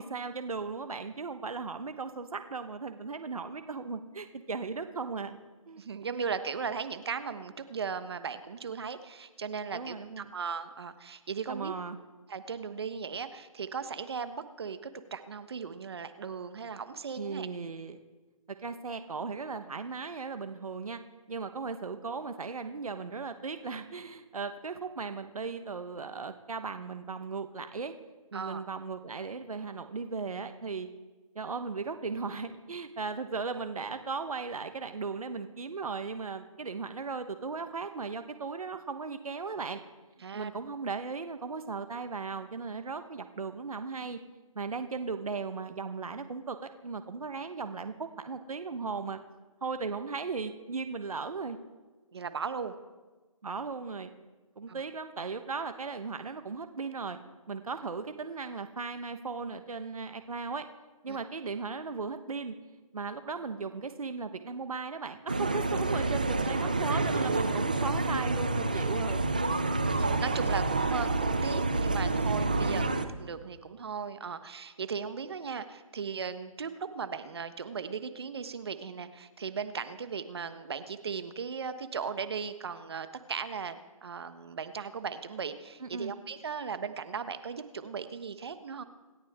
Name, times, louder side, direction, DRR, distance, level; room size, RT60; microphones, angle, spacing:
voice 1, 0.0-5.4 5.7-5.8 9.7-10.3 11.5-12.0 17.2-18.0 18.6-21.0 21.3-27.9 28.3-30.9 31.3-39.8 40.3-44.2 44.5-49.2 49.6-51.6 53.4-54.1 54.6-57.2 57.5-60.7 61.0-62.5 62.9-69.3 72.6-72.9 85.8-86.1, right 4 dB, 75° right, 8 dB, 1.3 m, -37 dB
voice 2, 5.8-11.7 12.3-17.5 28.3-28.6 40.2-40.5 52.1-52.7 54.7-54.8 61.1-61.2 69.6-72.8 73.2-88.8, right 6 dB, 45° right, 10 dB, 1.3 m, -37 dB
sound 1, 65.3-73.0, right 2 dB, 15° right, 0.3 m, -28 dB
27.0 x 11.0 x 3.7 m, 1.3 s
hypercardioid pair, 165°, 18 cm